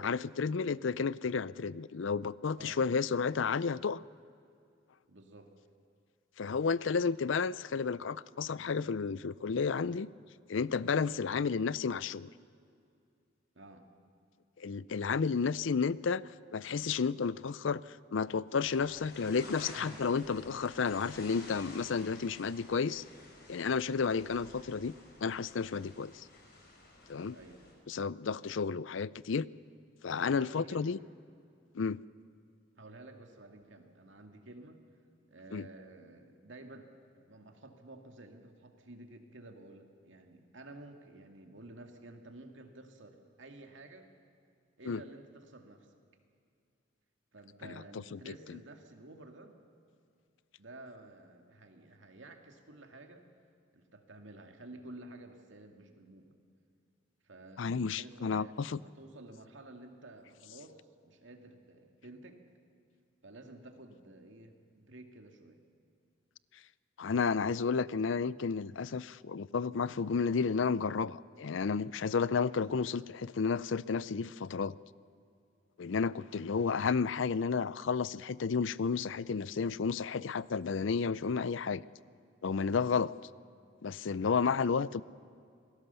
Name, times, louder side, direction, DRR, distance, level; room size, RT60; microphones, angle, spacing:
voice 1, 0.0-4.0 6.4-10.1 10.5-12.3 14.6-16.2 16.5-23.0 23.5-24.9 25.2-26.3 27.1-27.4 27.9-29.5 30.0-31.0 31.7-32.0 35.5-35.7 44.9-45.0 48.1-48.3 57.6-58.8 67.0-74.7 75.8-81.8 82.4-83.1 83.8-85.0, left 5 dB, 75° left, 19 dB, 0.5 m, -32 dB
voice 2, 2.5-2.8 5.1-5.6 13.6-13.9 19.7-20.0 22.2-22.5 27.3-27.6 30.2-31.1 32.8-34.8 35.3-44.1 44.8-45.9 47.3-49.6 50.6-53.2 53.7-56.4 57.2-62.4 63.2-65.6 84.6-84.8, right 2 dB, 70° right, 4 dB, 2.3 m, -52 dB
sound 1, 18.6-27.7, left 2 dB, 55° left, 5.8 m, -52 dB
27.5 x 19.0 x 6.9 m, 2.4 s
head